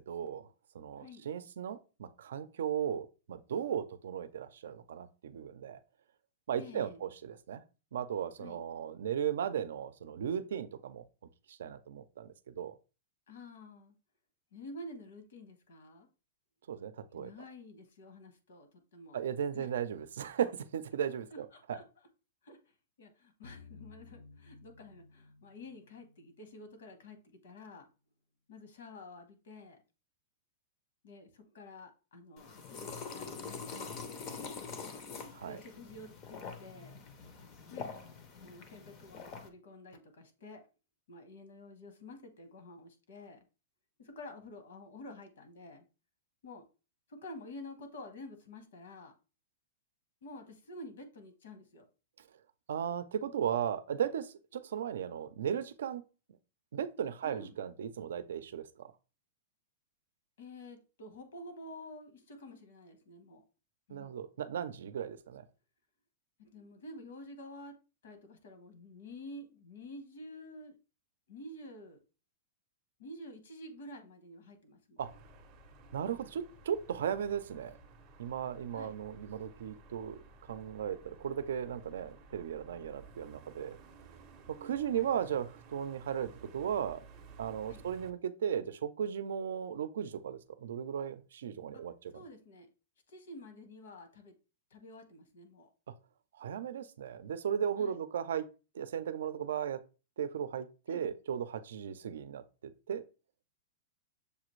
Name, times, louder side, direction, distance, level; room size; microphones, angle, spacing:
voice 1, 0.1-0.5 0.7-5.8 6.5-7.6 7.9-11.1 11.5-12.7 16.7-17.3 19.1-21.8 35.3-35.6 52.7-56.0 56.7-58.9 63.9-65.4 75.0-75.1 75.9-77.8 78.2-80.2 80.5-83.8 84.6-87.0 87.4-92.2 96.4-98.4 98.7-99.8 100.2-103.0, right 8 dB, 75° right, 0.5 m, -36 dB
voice 2, 6.5-7.0 8.4-8.6 13.3-13.9 14.5-16.1 17.1-19.2 19.5-19.9 21.3-21.8 22.4-22.6 23.0-27.9 28.5-29.8 31.0-34.1 35.2-37.0 37.7-37.9 38.4-40.6 41.1-43.4 44.0-45.8 46.4-46.6 47.1-49.1 50.2-51.9 57.2-57.5 60.4-63.4 63.9-64.2 66.4-67.7 68.0-70.8 71.3-72.0 73.0-75.0 78.7-78.9 84.9-85.1 87.7-87.8 91.7-91.8 92.1-92.7 93.1-94.3 94.7-95.7 97.8-97.9 100.9-101.0, left 1 dB, 70° left, 1.1 m, -50 dB
sound 1, 23.4-26.5, left 4 dB, 85° left, 0.5 m, -55 dB
sound 2, 32.4-39.5, left 5 dB, 25° left, 0.5 m, -45 dB
sound 3, 75.0-88.1, right 4 dB, 20° right, 0.6 m, -56 dB
6.7 x 2.5 x 3.1 m
supercardioid pair, 175°, 0 cm